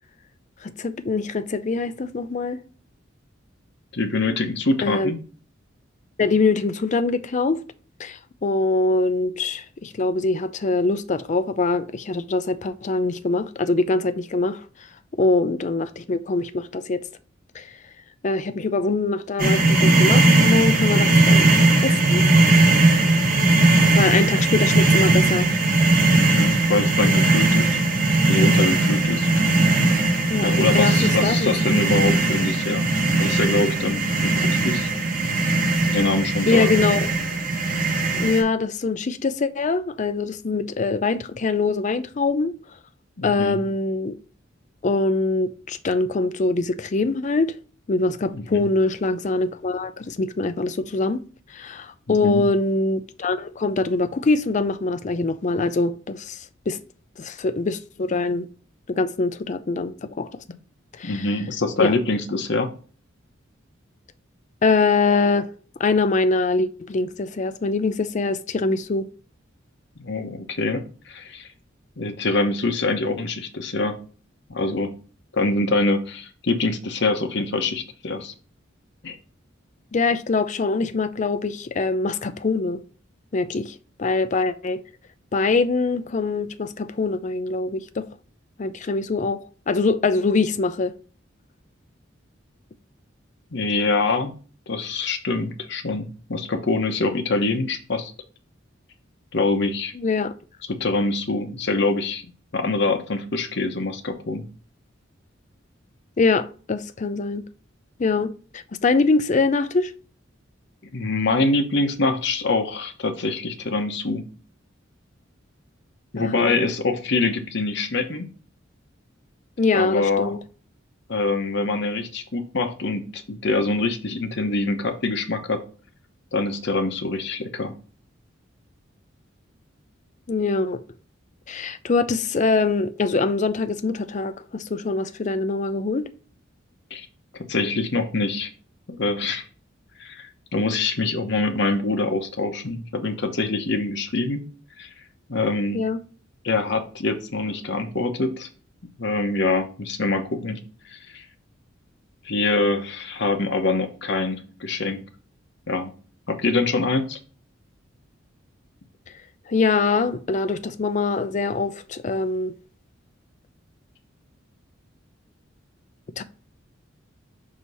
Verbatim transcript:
Rezept nicht Rezept, wie heißt das noch mal? Die benötigten Ähm, Zutaten. ja, die benötigten Zutaten gekauft und ich glaube, sie hatte Lust da drauf, aber ich hatte das seit paar Tagen nicht gemacht, also die ganze Zeit nicht gemacht. Und dann dachte ich mir: „Komm, ich mache das jetzt.“ Äh, ich habe mich überwunden nach der Arbeit, habe das gemacht und morgen können wir das dann essen. Weil einen Tag später schmeckt's immer besser. Weil es dann gefüllt ist. Die runtergefüllt ist. Ja, Ja, oder was ja, ist, was ist das denn überhaupt für ein Dessert? Das ist ja, glaube ich, dann künstlich, wie der Name schon ja, sagt. genau. Ja, das ist so ein Schichtdessert, also das ist mit äh, Weintra kernlose Weintrauben. Mhm. Ähm, und dann kommt so diese Creme halt mit Mhm. Mascarpone, Schlagsahne, Quark. Das mixt man einfach alles so zusammen. Mhm. Und dann kommt da drüber Cookies und dann macht man das gleiche nochmal. Also das bis, das für, bis du deine ganzen Zutaten dann verbraucht hast. Mhm. Ist das dein Ja. Lieblingsdessert? Äh, einer meiner Lieblingsdesserts. Mein Lieblingsdessert ist Tiramisu. Oh, okay. Ja, Tiramisu ist ja eigentlich auch ein Schichtdessert. Also, dann sind deine Lieblingsdesserts auf jeden Fall Schichtdesserts. Ja, ich glaube schon. Und ich mag, glaube ich, äh, Mascarpone, merke ich. Weil bei beiden kommt Mascarpone rein, glaube ich. Doch, beim Tiramisu auch. Also so, also so wie ich es mache. Ja, das stimmt schon. Mascarpone ist ja auch italienisch fast, glaube ich. Ja, So Tiramisu ist ja, glaube ich, eine andere Art von Frischkäse, Mascarpone. ja, das kann sein. Ja. Was ist dein Lieblingsnachtisch? Äh, Nachtisch? Mein Lieblingsnacht ist auch tatsächlich Tiramisu. Wobei Ah, es auch viele gibt, die nicht schmecken. ja, das stimmt. Aber ähm, wenn man den richtig gut macht und der so einen richtig intensiven Kaffeegeschmack hat, dann ist Tiramisu richtig lecker. Ja. Du hattest, ähm, also am Sonntag ist Muttertag. Hast du schon was für deine Mama geholt? Tatsächlich noch nicht. Äh, Da muss ich mich auch mal mit meinem Bruder austauschen. Ich habe ihm tatsächlich eben geschrieben. Ähm, Ja. Er hat jetzt noch nicht geantwortet. Ähm, ja, müssen wir mal gucken. Wir haben aber noch kein Geschenk. Ja. Habt ihr denn schon eins? Ja, dadurch, dass Mama sehr oft ähm,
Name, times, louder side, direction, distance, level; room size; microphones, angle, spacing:
voice 1, 0.6-2.6 4.8-5.1 6.2-7.6 8.0-14.6 15.1-17.0 17.5-17.7 18.2-21.5 21.8-22.3 23.7-25.5 30.3-30.5 30.7-31.5 36.5-37.1 38.2-42.5 43.2-44.2 44.8-47.6 47.9-51.2 51.5-56.8 57.2-58.5 58.9-60.4 61.0-61.3 61.8-61.9 64.6-65.5 65.8-69.1 79.9-82.8 83.3-84.8 85.3-88.1 88.6-90.9 99.9-100.3 106.2-107.4 108.0-109.9 116.2-116.6 119.6-120.4 130.3-130.8 131.5-136.1 145.7-146.0 159.5-162.5 166.2-166.3, left 3 dB, 40° left, 0.4 m, -23 dB
voice 2, 3.9-5.2 26.1-27.8 28.3-29.3 30.3-32.9 33.2-34.9 35.9-36.7 43.2-43.6 48.3-48.7 52.1-52.4 61.0-62.7 70.0-71.5 72.0-74.0 74.5-74.9 75.3-78.3 79.0-79.2 93.5-94.3 94.7-98.1 99.3-99.9 100.7-102.2 102.5-104.5 110.9-114.2 116.1-118.3 119.7-120.3 121.1-125.6 126.3-127.7 136.9-137.1 137.5-138.5 138.9-139.4 140.0-144.4 144.8-144.9 145.3-145.8 146.4-148.5 149.0-150.6 150.9-151.3 152.2-155.0 155.7-155.9 156.3-157.2, left 3 dB, 60° left, 0.9 m, -24 dB
sound 1, 19.4-38.4, right 2 dB, 45° right, 1.7 m, -19 dB
6.3 x 2.9 x 5.4 m
head